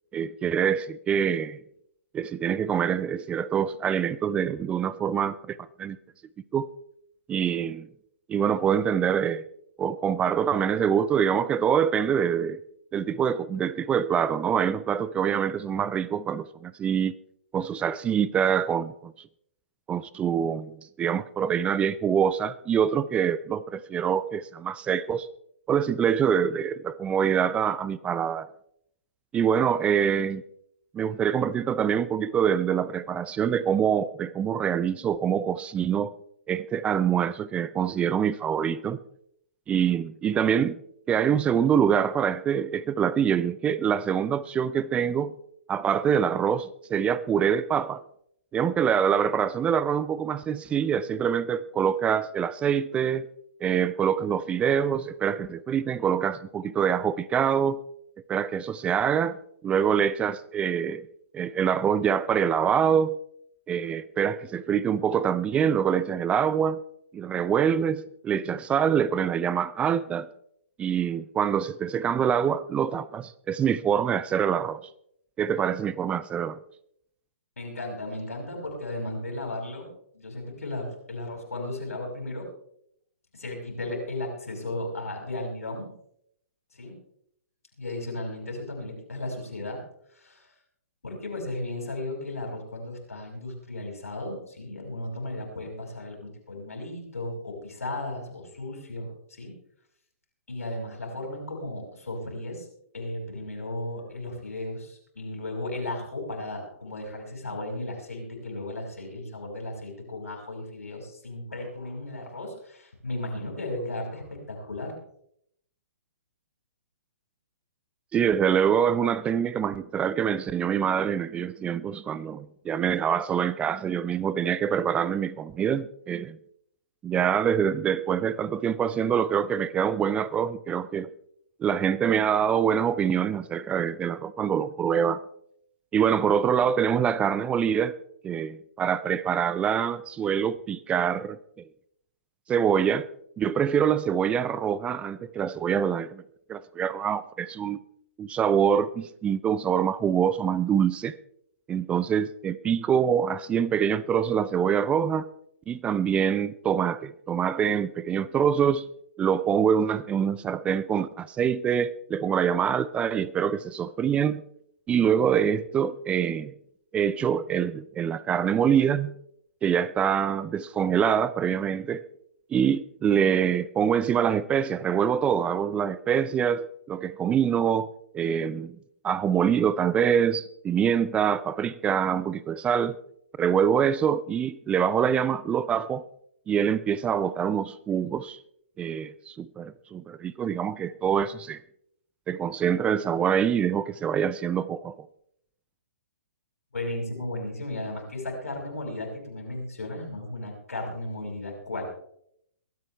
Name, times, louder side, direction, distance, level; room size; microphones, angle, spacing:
voice 1, 0.1-1.6 2.1-6.0 6.5-6.7 7.3-7.9 8.3-9.4 9.8-12.6 12.9-17.1 17.5-19.1 19.9-25.3 25.7-28.5 29.3-30.4 30.9-36.1 36.5-39.0 39.7-40.8 41.1-45.3 45.7-48.0 48.5-53.3 53.6-57.8 58.3-59.4 59.6-61.1 61.3-63.2 63.7-66.8 67.1-70.3 70.8-74.8 75.4-76.6 118.1-126.4 127.0-131.1 131.6-135.2 135.9-138.0 138.2-141.7 142.5-143.1 143.4-146.2 146.5-147.8 148.2-151.2 151.7-155.3 155.7-158.9 159.2-164.4 164.9-166.5 166.9-169.1 169.6-172.0 172.5-178.8 179.0-183.0 183.4-186.1 186.5-188.4 188.8-191.6 192.3-195.0, right 8 dB, 15° right, 0.5 m, -25 dB
voice 2, 77.6-82.5 83.3-85.9 86.7-87.0 87.8-89.8 90.1-90.5 91.0-99.5 100.5-102.7 102.9-114.9 196.7-201.8, left 2 dB, 80° left, 5.9 m, -35 dB
22.5 x 12.5 x 3.4 m
figure-of-eight pair, 120°, 8 cm